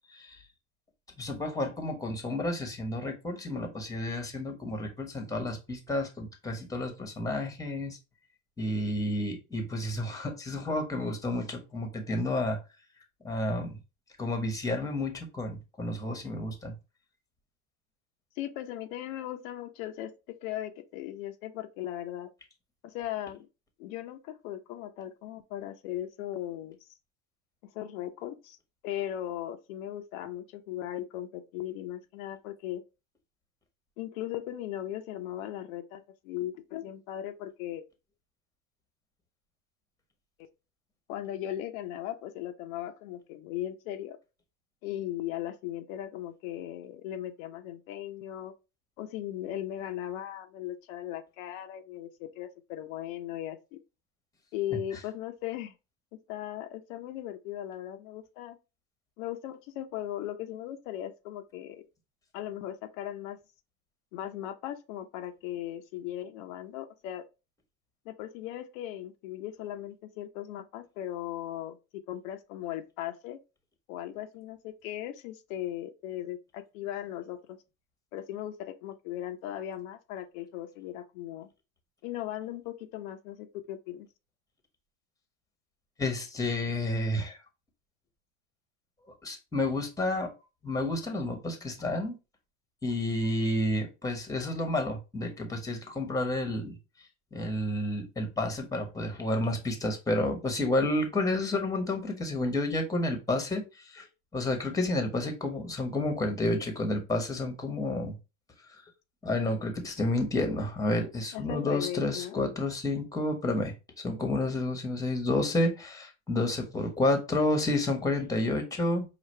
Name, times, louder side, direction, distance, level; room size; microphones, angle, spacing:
voice 1, 1.2-8.0 8.6-12.6 13.2-13.8 14.2-16.7 86.0-87.4 89.2-90.3 90.6-92.2 92.8-96.8 97.3-104.1 104.3-108.1 109.2-113.7 114.0-119.0, left 1 dB, 10° left, 1.1 m, -30 dB
voice 2, 18.4-22.3 22.8-23.5 23.8-26.8 27.6-28.6 28.8-32.8 34.0-37.8 41.1-44.2 44.8-48.5 49.0-52.1 52.3-53.8 54.5-55.8 56.3-58.6 59.2-61.8 62.3-63.4 64.1-67.2 68.1-71.8 72.1-73.4 73.9-77.6 78.1-81.5 82.0-84.1 111.3-112.4, left 12 dB, 70° left, 0.7 m, -38 dB
4.9 x 2.4 x 3.2 m
supercardioid pair, 110°, 42 cm